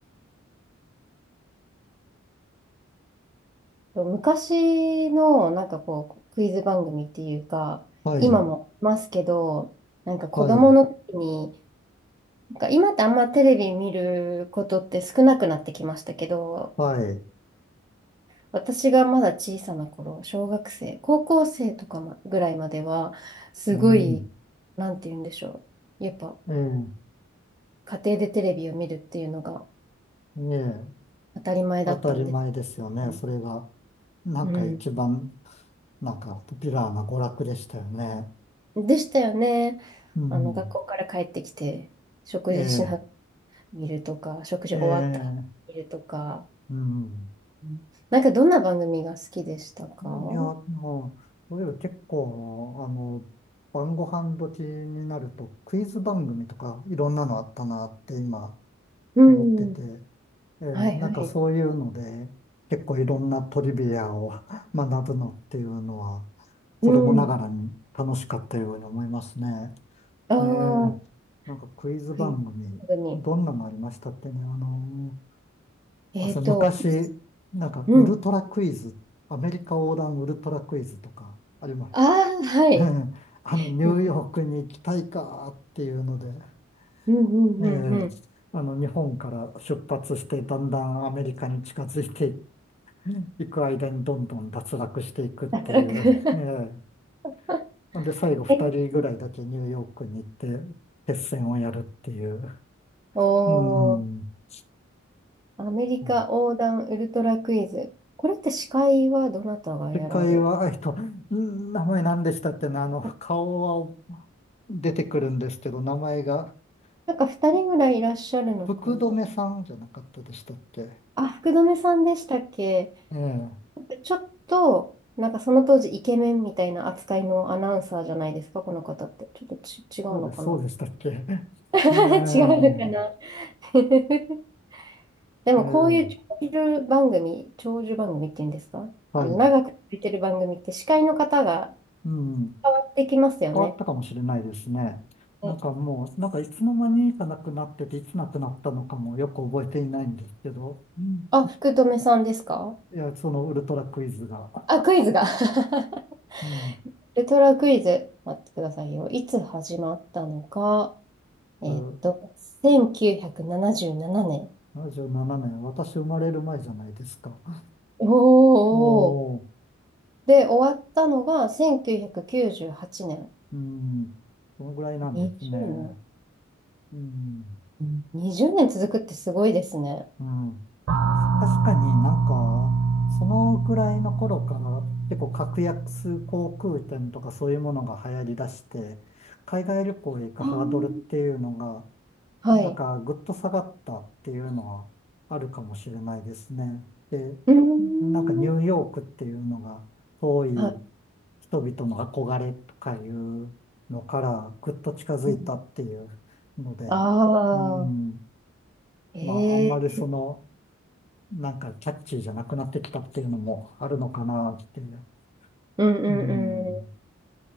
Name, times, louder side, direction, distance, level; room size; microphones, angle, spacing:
voice 1, 4.0-6.1 6.4-7.8 8.2-9.7 10.1-11.5 12.6-16.7 18.5-24.2 24.8-25.5 26.0-26.3 27.9-29.6 31.4-32.2 33.1-33.2 34.4-34.8 38.8-39.9 40.3-41.8 42.3-43.0 43.7-45.0 45.7-46.4 47.6-47.8 48.1-50.5 59.2-59.7 60.7-61.3 66.8-67.3 70.3-70.9 72.2-72.3 72.9-73.2 76.1-76.7 77.9-78.1 81.9-82.9 83.6-83.9 87.1-88.1 95.5-96.4 97.5-97.6 98.5-99.0 103.1-104.0 105.6-107.9 108.2-110.4 117.1-118.7 121.2-122.9 124.0-124.8 125.2-129.1 129.6-130.6 131.7-134.4 134.7-134.9 135.5-136.1 136.4-138.9 139.2-139.6 140.0-141.7 142.6-143.7 145.4-145.6 151.3-152.7 154.7-156.0 156.3-156.7 157.2-160.9 161.6-162.1 162.6-164.5 168.0-169.1 170.3-173.3 175.1-175.9 177.8-180.0 190.4-191.0 192.4-192.8 197.5-198.5 200.6-200.7 206.9-207.9 209.1-209.7 215.8-216.8, right 1 dB, 20° right, 0.5 m, -22 dB
voice 2, 8.0-8.4 10.4-10.7 16.8-17.2 23.7-24.2 26.5-26.9 30.4-30.9 31.9-33.6 34.2-35.6 36.0-38.3 40.1-40.7 42.5-42.9 44.7-45.4 46.7-47.3 50.0-51.1 51.5-53.2 53.7-58.5 59.3-59.4 59.8-60.0 60.6-62.3 62.7-66.2 66.9-69.7 70.4-70.9 71.5-72.8 73.1-75.1 76.2-77.1 77.5-78.9 79.3-80.9 81.2-81.3 81.6-81.9 82.8-83.1 83.4-86.5 87.6-88.1 88.5-92.3 93.0-96.8 97.9-100.7 101.1-102.6 103.5-104.2 104.5-104.6 106.0-106.2 109.9-114.2 114.7-116.5 118.8-120.9 123.1-123.5 130.1-131.4 131.9-132.9 135.6-136.0 139.1-139.4 142.0-142.5 143.5-145.0 145.4-151.2 152.9-154.6 156.4-156.7 161.6-162.0 164.7-167.6 168.7-169.4 173.5-174.1 174.6-175.9 176.9-177.5 180.2-180.6 181.4-182.7 183.2-184.8 185.1-185.8 186.0-191.8 192.5-194.8 195.3-196.8 197.1-197.4 197.8-199.8 200.2-200.8 201.5-202.5 202.8-203.5 203.9-206.1 206.6-207.0 207.5-208.2 209.2-210.4 211.3-215.0 216.1-216.9, left 2 dB, 30° left, 0.8 m, -28 dB
sound 1, 180.9-187.2, right 4 dB, 75° right, 0.4 m, -24 dB
14.0 x 5.2 x 2.7 m
head